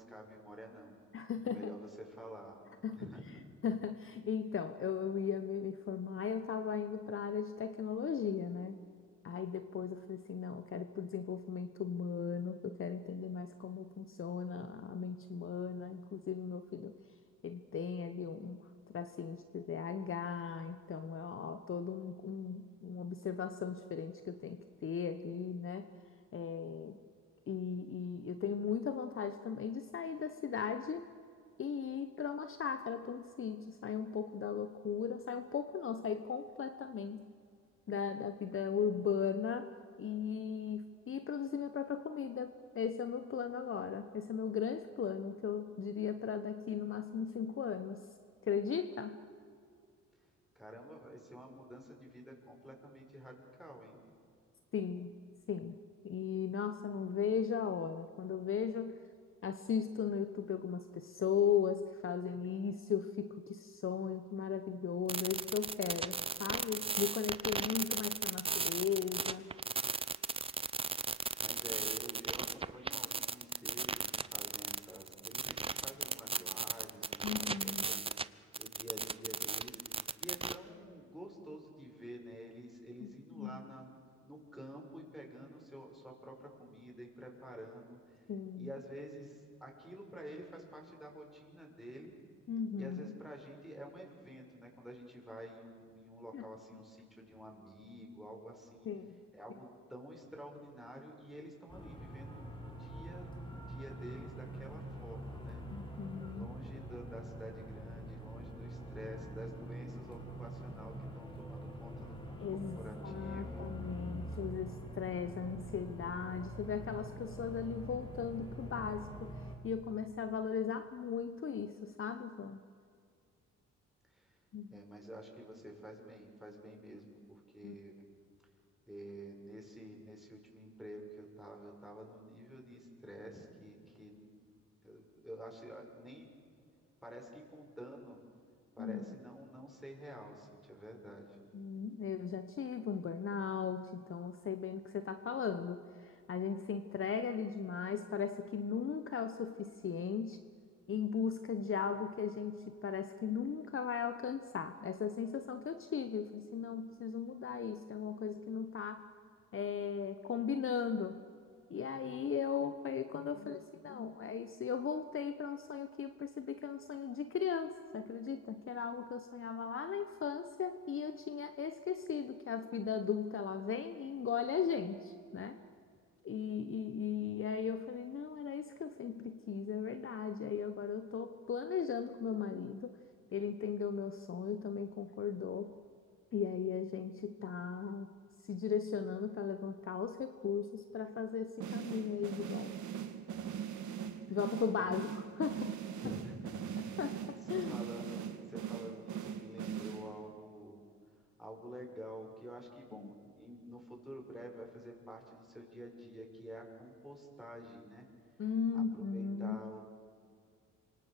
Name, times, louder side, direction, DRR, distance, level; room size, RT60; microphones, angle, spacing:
voice 1, 0.0-1.0 1.4-2.6 3.0-3.3 50.5-54.0 71.0-83.9 84.2-88.2 88.6-92.1 92.8-98.9 99.3-99.6 99.9-103.4 103.7-105.6 106.3-112.4 112.8-113.7 124.1-124.4 124.7-128.0 128.9-134.5 134.8-136.3 137.0-138.2 138.8-141.4 194.8-195.0 196.0-196.6 197.5-200.8 201.4-208.1 208.7-208.8 209.1-209.8, equal, ahead, 0 dB, 6.6 m, -50 dB
voice 2, 1.1-1.8 2.8-3.0 3.6-8.8 9.2-16.9 17.4-25.9 26.3-27.0 27.5-31.1 31.6-37.2 37.9-39.7 40.0-48.1 48.4-49.2 54.7-55.1 55.5-55.8 56.0-59.0 59.4-69.5 77.2-77.8 83.0-83.6 88.3-88.7 92.5-93.2 96.3-96.5 98.9-99.2 105.7-106.5 112.4-112.8 113.0-119.3 119.6-122.6 124.5-124.7 127.6-127.8 138.8-139.0 141.5-150.4 150.9-159.1 159.5-161.2 161.7-175.6 176.2-183.0 183.3-185.7 186.3-188.1 188.5-192.8 194.3-195.8 197.0-197.8 202.9-203.1 208.4-209.6, left 7 dB, 45° left, 10 dB, 1.1 m, -37 dB
sound 1, 65.1-78.3 78.5-80.6, right 4 dB, 20° right, 0.7 m, -36 dB
sound 2, 101.7-119.5, right 1 dB, 15° left, 4.2 m, -45 dB
sound 3, 191.6-200.4, right 8 dB, 75° right, 1.8 m, -41 dB
27.5 x 25.0 x 6.7 m, 2.3 s
cardioid pair, 90°, 30 cm